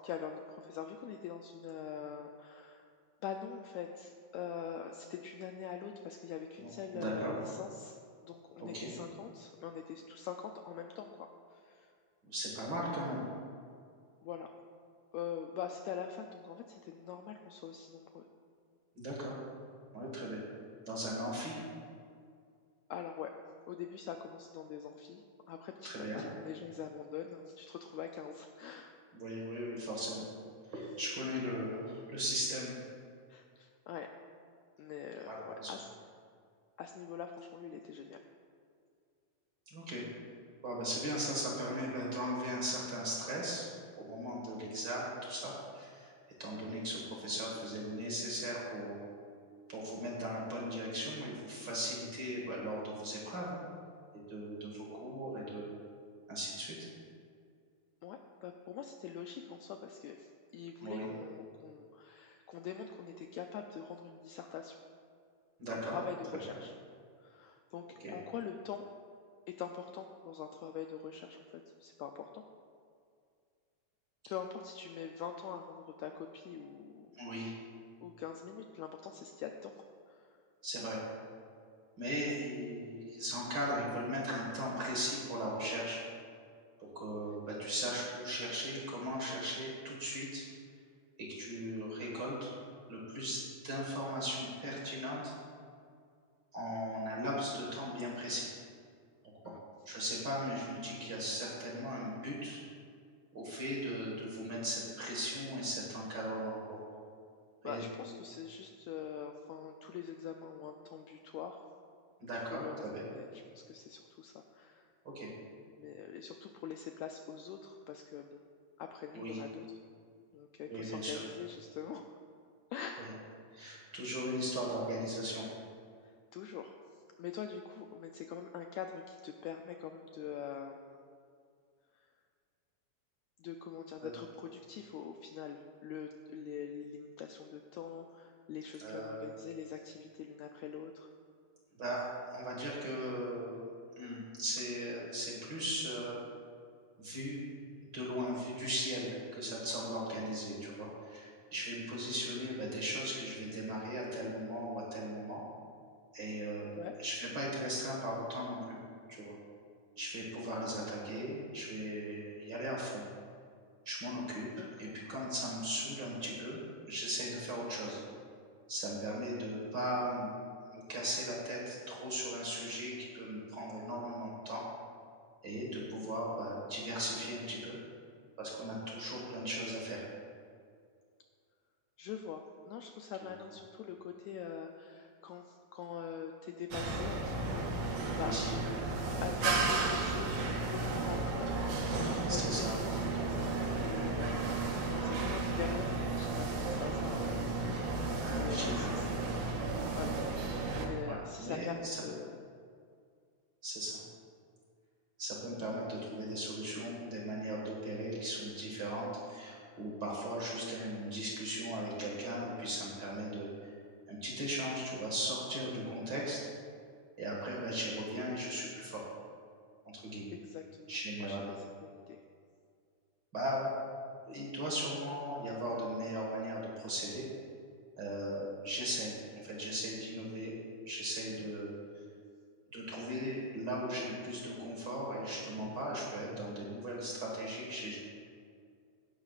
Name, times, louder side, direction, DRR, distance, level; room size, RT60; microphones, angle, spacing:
voice 1, 0.0-2.8 3.2-8.0 8.2-11.9 14.2-14.5 15.1-18.2 22.9-23.3 23.7-29.0 33.3-34.1 34.8-35.9 36.8-38.2 46.6-46.7 58.0-64.8 65.7-66.7 67.2-67.8 68.1-68.8 69.6-71.4 71.8-72.4 74.3-77.1 78.0-79.7 80.1-80.3 99.4-99.6 107.6-111.6 112.3-112.8 113.2-114.9 115.8-118.4 118.8-119.7 120.3-122.2 122.7-123.1 126.3-126.8 127.2-131.1 133.4-141.1 156.8-156.9 164.6-165.2 182.0-187.6 188.2-188.3 189.2-191.8 192.0-192.8 193.1-194.6 194.9-199.1 200.0-200.2 200.8-202.4 220.4-221.0 221.2-221.6 221.8-222.2 231.4-231.5, left 8 dB, 85° left, 4 dB, 1.6 m, -44 dB
voice 2, 6.6-7.3 8.6-8.9 12.3-13.2 18.9-19.3 19.9-20.4 20.8-21.6 25.8-26.2 29.1-30.3 30.7-32.8 35.2-35.7 39.7-40.0 40.6-43.7 44.0-46.1 46.4-49.0 49.7-53.6 54.1-55.7 56.3-56.9 60.8-61.1 65.6-66.0 68.0-68.1 77.1-77.5 80.6-81.0 82.0-86.0 86.8-90.4 91.3-92.5 92.9-93.4 93.6-95.3 96.5-98.5 99.8-102.6 103.3-106.8 107.6-107.8 112.2-113.0 115.0-115.3 119.1-119.4 120.7-121.1 123.0-123.1 123.5-125.5 134.0-134.1 138.8-139.2 141.7-143.6 144.0-146.2 147.0-147.4 147.9-155.4 156.1-156.7 157.0-158.8 159.1-159.3 160.0-163.1 163.8-166.6 166.9-168.0 168.7-170.4 170.7-174.6 175.4-177.8 178.4-180.0 183.2-183.3 188.1-188.5 192.3-192.7 194.8-195.2 198.2-198.9 201.0-202.0 203.6-204.0 205.2-213.7 214.1-216.5 217.2-219.0 219.9-220.3 220.9-221.5 223.3-223.7 224.3-227.3 228.0-230.5 230.8-231.7 232.7-238.0, equal, 40° right, -3 dB, 1.8 m, -38 dB
sound 1, 186.7-200.9, right 3 dB, 75° right, 2.5 m, -34 dB
15.5 x 11.0 x 2.4 m, 2.2 s
omnidirectional pair, 3.7 m